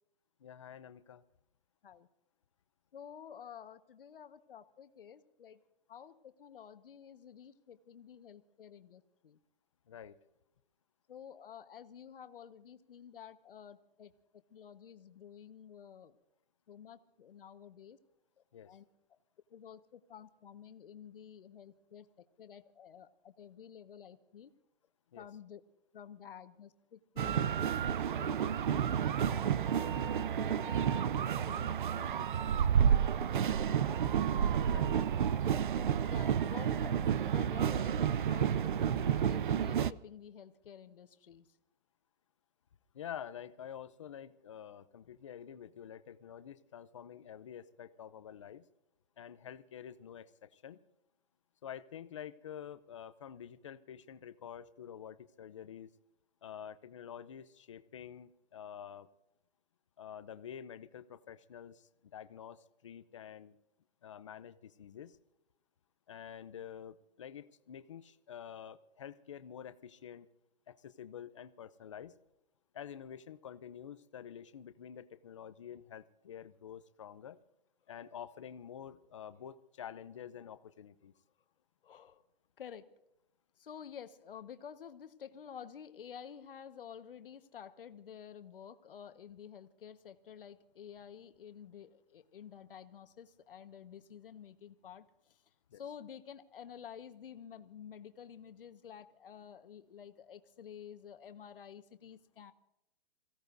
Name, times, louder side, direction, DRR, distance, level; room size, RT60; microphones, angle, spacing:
voice 1, 0.4-1.2 9.9-10.2 18.5-18.8 25.1-25.3 34.6-34.9 42.9-48.7 49.2-50.8 51.6-55.9 56.4-59.1 60.0-63.5 64.0-65.2 66.1-70.3 70.7-72.1 72.7-77.4 77.9-81.1 95.7-95.8, left 9 dB, 30° left, 13 dB, 0.6 m, -48 dB
voice 2, 2.9-5.6 5.9-9.4 11.1-14.1 14.5-16.2 16.7-18.0 18.6-18.8 19.5-22.1 22.4-24.5 25.1-25.6 25.9-29.6 30.0-32.5 32.8-33.4 34.8-35.1 36.0-41.5 81.8-82.2 82.6-82.9 83.6-95.4 95.7-102.5, left 8 dB, 65° left, 9 dB, 1.4 m, -51 dB
sound 1, 27.2-39.9, right 8 dB, 55° right, 0.6 m, -30 dB
27.5 x 16.5 x 2.6 m, 0.89 s
hypercardioid pair, 170°, 30 cm